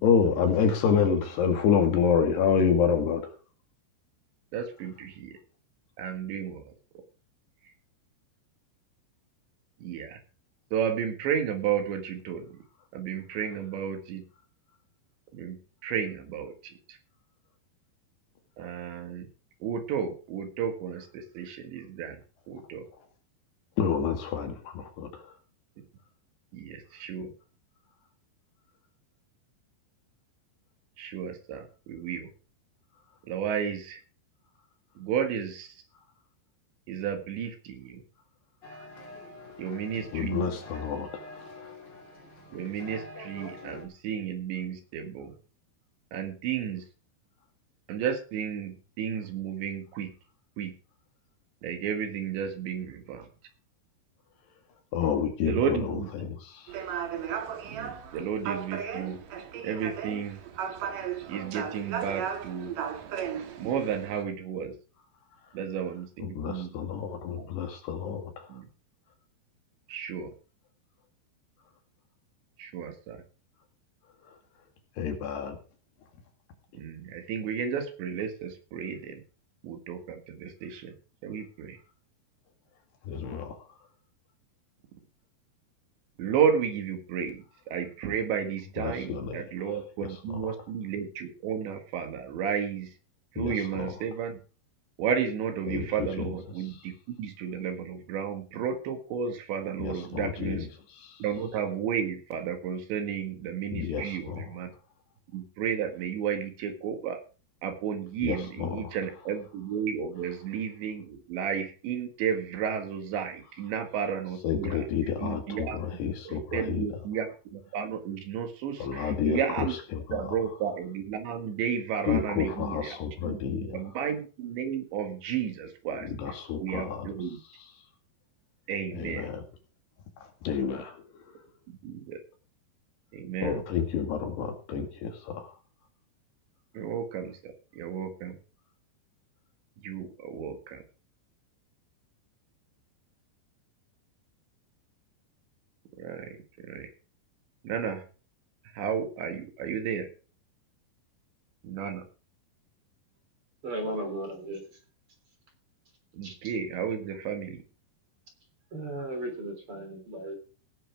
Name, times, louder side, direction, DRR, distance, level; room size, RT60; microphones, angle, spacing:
voice 1, 0.0-3.2 23.8-25.3 40.1-41.7 54.9-56.7 66.2-68.5 75.0-75.6 83.1-83.6 88.8-89.4 90.3-90.5 93.4-93.9 95.7-96.3 99.8-100.7 101.0-101.2 103.7-104.5 108.2-109.0 114.4-116.9 118.8-119.7 119.9-120.3 122.1-123.8 126.0-127.1 128.9-129.4 130.4-131.0 133.4-135.5, left 7 dB, 65° left, 5 dB, 4.1 m, -29 dB
voice 2, 4.5-5.4 6.0-6.8 9.8-10.2 10.7-12.6 12.9-14.2 15.3-17.0 18.6-19.3 19.6-22.2 22.5-22.9 26.5-27.3 31.0-32.3 33.3-34.0 35.0-35.8 36.9-38.0 39.6-40.5 42.5-45.3 46.1-46.8 47.9-50.1 50.6-50.7 51.6-53.3 55.5-56.1 57.7-59.2 59.6-60.4 61.3-62.7 63.6-64.8 65.5-66.7 67.4-67.5 68.5-68.7 69.9-70.3 72.6-73.2 76.7-79.2 79.6-80.9 81.2-81.8 86.2-92.9 93.3-94.4 95.0-100.7 101.2-104.7 105.3-107.2 107.6-114.9 115.2-115.8 116.3-117.3 117.5-119.8 120.1-123.0 123.2-127.4 128.7-129.3 131.7-132.2 133.1-133.6 136.7-138.4 139.8-140.8 146.0-146.9 147.6-148.0 148.7-150.1 151.6-152.1 156.1-157.6, right 8 dB, 75° right, 7 dB, 4.2 m, -33 dB
sound 1, 38.6-43.8, left 2 dB, 30° left, 2.8 m, -46 dB
sound 2, 56.7-64.2, right 8 dB, 60° right, 2.7 m, -36 dB
voice 3, 153.6-154.8 156.2-156.5 158.7-160.4, right 1 dB, 30° right, 5 dB, 3.8 m, -36 dB
17.0 x 9.6 x 3.6 m, 0.36 s
omnidirectional pair, 5.2 m